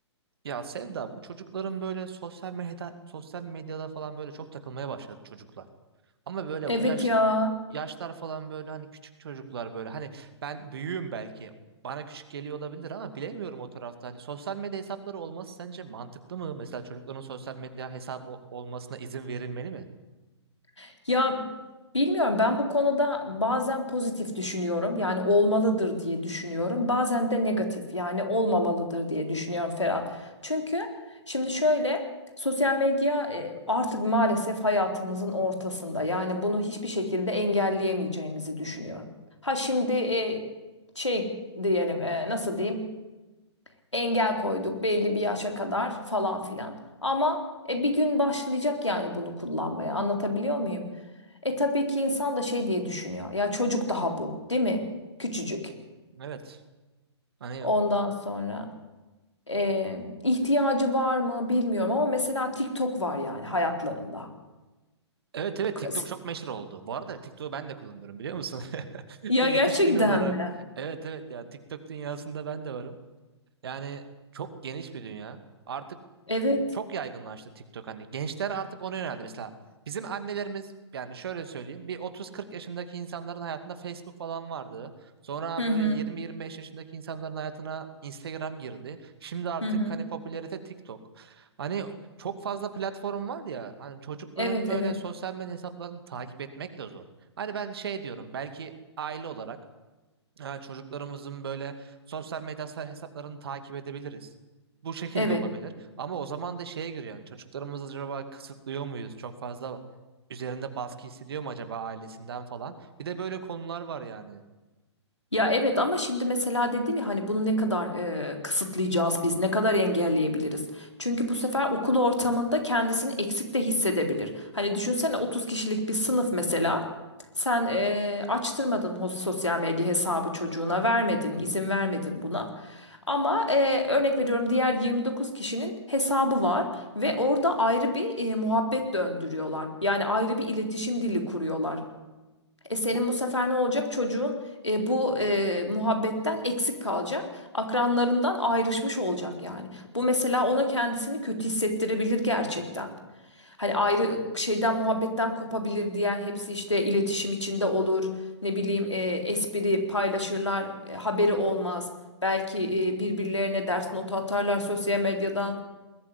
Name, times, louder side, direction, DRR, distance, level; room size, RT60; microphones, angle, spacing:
voice 1, 0.4-5.7 6.3-7.1 7.7-8.9 9.2-11.5 11.8-19.8 56.2-56.6 57.4-57.7 65.3-70.3 70.8-73.0 73.6-74.0 74.3-75.4 75.7-76.0 76.7-79.5 79.9-91.9 92.2-97.0 97.4-99.6 100.4-104.3 104.8-105.7 106.0-109.8 110.3-112.7 113.0-114.4, right 6 dB, 60° right, 9 dB, 2.4 m, -36 dB
voice 2, 6.7-7.5 20.8-21.5 21.9-30.9 31.3-32.1 32.4-39.1 39.4-40.4 41.0-42.9 43.9-46.7 47.0-50.9 51.4-54.9 55.2-55.7 57.6-58.7 59.5-64.3 65.8-65.9 69.3-70.5 76.3-76.6 85.6-86.0 89.6-90.0 94.4-94.9 105.2-105.4 115.3-126.9 127.4-141.8 142.7-144.4 144.6-152.9 153.6-158.1 158.4-161.9 162.2-165.6, left 1 dB, 90° left, 4 dB, 3.9 m, -27 dB
20.5 x 14.0 x 10.0 m, 1.1 s
figure-of-eight pair, 120°, 15 cm